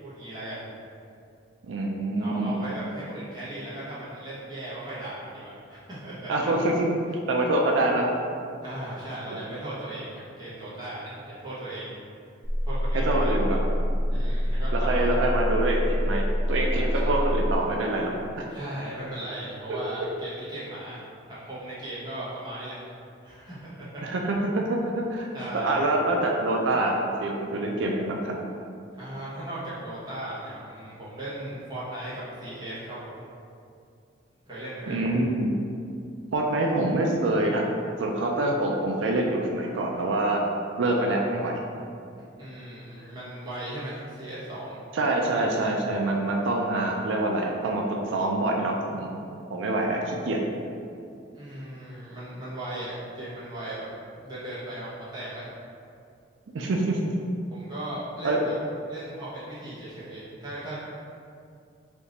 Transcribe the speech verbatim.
หงุดหงิดอะไรอ่ะอืเอาเอาไว้แบบมให้คนอื่นแครี่แล้วก็ถ้ามันเล่นแย่ก็ค่อยด่ามันดีกว่า เอาแต่ไม่โทษก็ได้นะอ่าใช่เราจะไม่โทษตัวเองไงเกมโดตาเนี่ยอย่าโทษตัวเองโทษคนให้โทษอื่นดีกว่าคนอื่นก่อนอืมแล้วก็แล้วค่อยแล้วค่อยมาดูตัวเองผิดไหมตัวเองผิดก็โทษคนอื่นต่อไม่เป็นไรหรอกใช่ไม่เป็นไรเพราะว่าเกมนี้เกมหมาสังคมในเกมก็ประมาณนี้แหละ ใช่ แล้วอ่ะแล้วนอกจากโดตาฟิลฟิลเล่นเกมอะไรบ้างครับอ่าถ้านอกจากโดตาเนี่ยอืมผมเล่น Fortnite กับ ซี เอส ครับผมเคยเล่นไหมอืเอ่ยมฟอร์ตไนท์ผมไม่เคยนะส่วนเคาน์เตอร์ผมผมเคยเล่นอยู่สมัยก่อนแต่ว่าเลิกไปแล้วไม่ไหวอืมมันไวใช่ไหม ซี เอส สองใช่ใช่ใช่ใช่มันมันต้องหาเรียกว่าอะไรต้องมาฝึกซ้อมบ่อยเนาะผมผมไม่ไหวแล้วขี้เกียจอืมมันมันไวอ่ะเกมมันไวแบบเดินเดินไปเอาหัวแตกแล้วผมก็เล่นแบบเล่นพอเป็นพิธีเฉยๆถ้าถ้า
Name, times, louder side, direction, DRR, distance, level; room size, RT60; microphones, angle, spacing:
voice 1, 0.0-0.6 2.2-6.5 8.6-11.9 12.6-13.3 14.1-15.1 16.7-17.1 18.5-21.0 21.3-22.9 23.2-24.0 25.3-25.8 29.0-33.1 34.5-35.0 42.4-44.8 51.3-53.9 54.2-55.4 57.5-58.5 58.9-60.8, right 1 dB, 20° right, -11 dB, 1.3 m, -37 dB
voice 2, 1.7-2.5 6.3-6.9 7.3-8.1 13.0-13.6 14.7-18.5 24.0-28.4 34.9-35.5 36.3-37.7 38.0-40.4 40.8-41.6 44.9-49.1 49.5-50.4 56.5-57.0 58.2-58.4, right 2 dB, 85° right, 0 dB, 0.4 m, -25 dB
sound 1, 12.4-17.6, equal, ahead, 0.8 m, -26 dB
3.6 x 2.8 x 4.0 m, 2.5 s
head